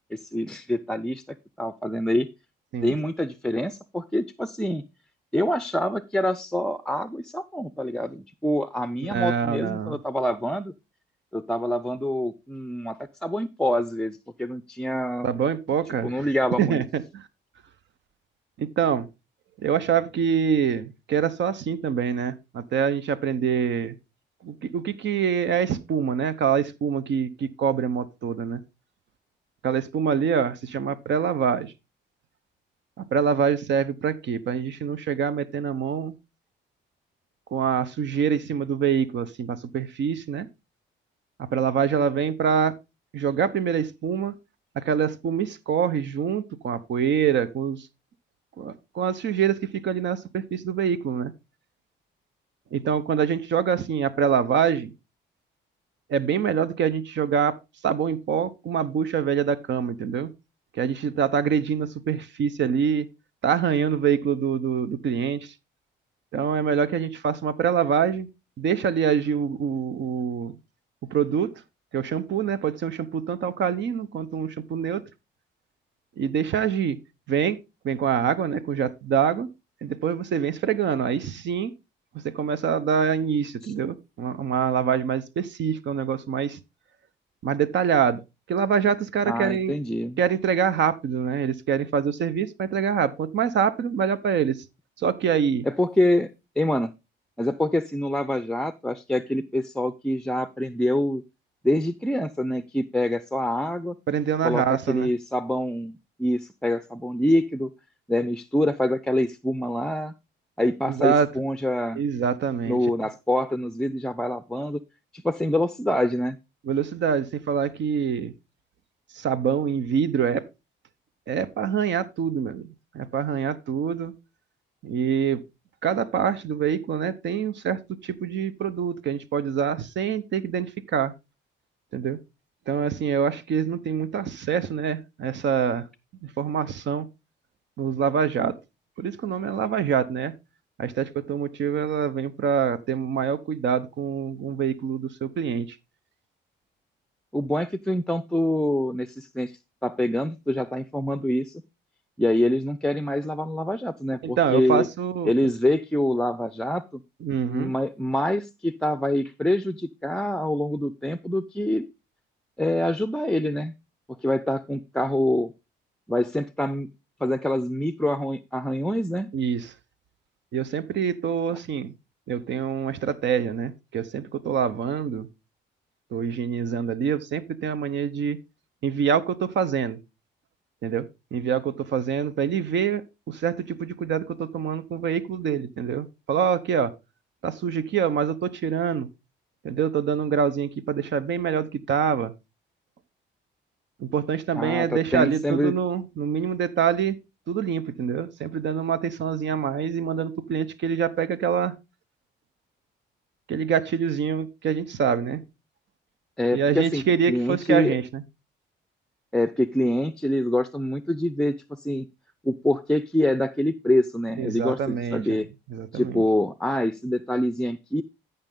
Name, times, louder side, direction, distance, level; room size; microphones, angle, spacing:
voice 1, 0.1-2.3 2.8-4.8 5.3-10.7 11.3-15.3 16.0-16.8 83.6-83.7 89.3-90.2 95.7-96.3 96.6-96.9 97.4-101.2 101.6-104.0 104.4-105.9 106.2-107.7 108.1-110.1 110.6-112.0 112.7-114.8 115.1-116.4 147.3-149.5 149.8-151.6 152.2-154.9 155.2-157.0 157.5-161.9 162.6-163.7 164.2-165.5 166.1-166.9 167.2-169.3 194.5-195.7 206.4-208.0 209.3-212.1 212.4-215.5 215.9-218.0, left 1 dB, 5° left, 0.5 m, -25 dB
voice 2, 9.0-10.0 15.2-16.3 16.6-17.3 18.6-19.1 19.6-24.0 24.4-28.6 29.6-31.7 33.1-36.1 37.5-40.5 41.5-42.7 43.1-44.3 44.8-47.9 48.6-51.3 52.7-54.9 56.1-57.6 57.8-60.3 60.7-63.1 63.4-65.5 66.3-68.3 68.6-70.5 71.1-71.5 71.9-75.0 76.2-77.0 77.3-77.6 77.8-79.5 79.8-81.7 82.2-86.6 87.4-88.2 88.5-89.7 90.2-94.6 95.0-95.7 104.1-105.1 110.9-111.3 112.0-112.8 116.6-118.3 119.1-120.4 121.3-124.1 124.8-125.4 125.8-131.1 131.9-132.2 132.7-135.9 136.2-137.1 137.8-138.5 139.0-140.3 140.8-145.8 154.2-155.3 157.2-157.7 169.3-169.7 170.5-171.9 172.3-175.3 176.1-178.4 178.8-180.0 180.8-181.1 181.3-183.0 183.3-186.9 187.4-189.1 189.6-192.3 194.0-197.2 197.5-201.7 203.5-205.4 206.5-208.2 214.4-215.2 215.7-216.2, right 7 dB, 65° right, 0.8 m, -25 dB
13.0 x 5.5 x 3.7 m
cardioid pair, 90°, 20 cm